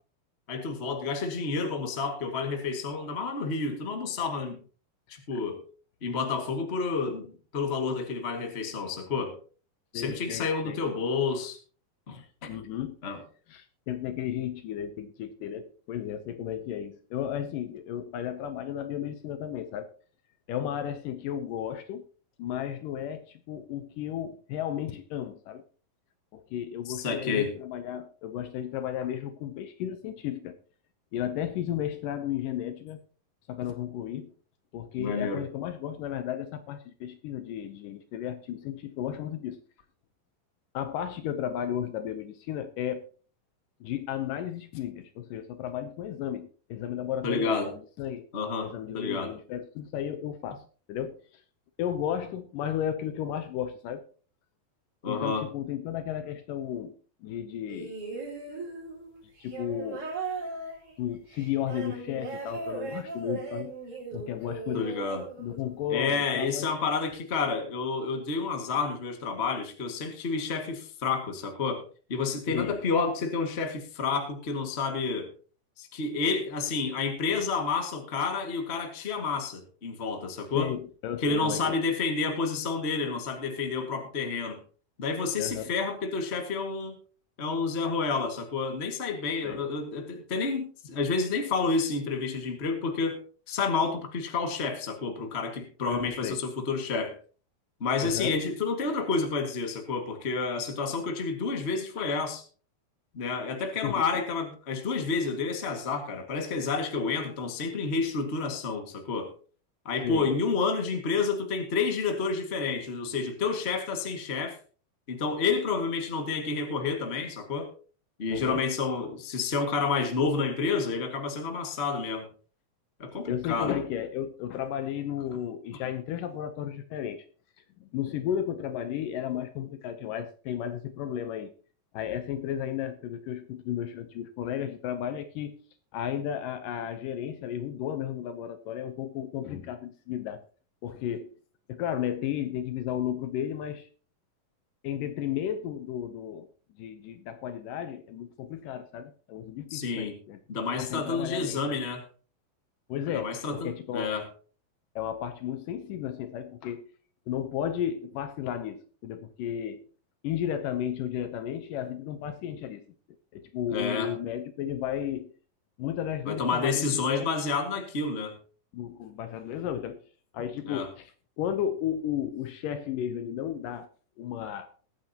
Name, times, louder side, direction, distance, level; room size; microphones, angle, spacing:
voice 1, 0.5-4.6 5.1-5.6 6.0-9.3 9.9-11.6 12.1-12.5 13.0-13.2 26.9-27.5 35.0-35.4 47.2-47.7 48.3-49.3 55.0-55.4 64.7-65.2 65.9-75.3 75.8-80.7 81.2-84.6 85.0-87.0 87.4-93.2 93.5-97.1 97.8-102.4 103.1-109.3 109.8-114.6 115.1-117.7 118.2-122.3 123.0-123.7 149.7-150.2 150.5-152.0 153.1-154.3 163.7-164.1 166.2-168.4 170.7-170.9, left 4 dB, 30° left, 1.2 m, -30 dB
voice 2, 9.9-10.8 12.2-13.0 13.5-19.9 20.5-22.1 22.4-25.6 26.3-30.6 31.1-33.0 33.5-34.3 34.7-39.6 40.7-43.1 43.8-48.3 48.6-50.6 50.9-51.2 51.8-54.1 55.1-57.9 59.4-60.1 61.0-63.7 64.1-65.0 65.4-66.7 72.5-72.8 80.6-81.8 85.4-85.7 89.4-89.6 95.9-96.4 98.0-98.4 103.8-104.0 110.0-110.3 118.3-118.6 123.3-127.3 127.8-131.5 131.9-135.6 135.9-140.4 140.8-141.3 141.7-143.9 144.8-146.5 146.8-150.4 150.8-151.8 152.9-154.2 155.0-156.9 157.3-159.9 160.2-162.9 163.3-165.3 165.8-167.3 168.7-170.0 170.3-171.1 171.4-173.9 174.2-174.7, left 10 dB, 75° left, 2.2 m, -34 dB
sound 1, 57.7-66.1 67.1-67.2, right 4 dB, 55° right, 6.0 m, -38 dB
21.0 x 8.8 x 2.9 m
omnidirectional pair, 4.2 m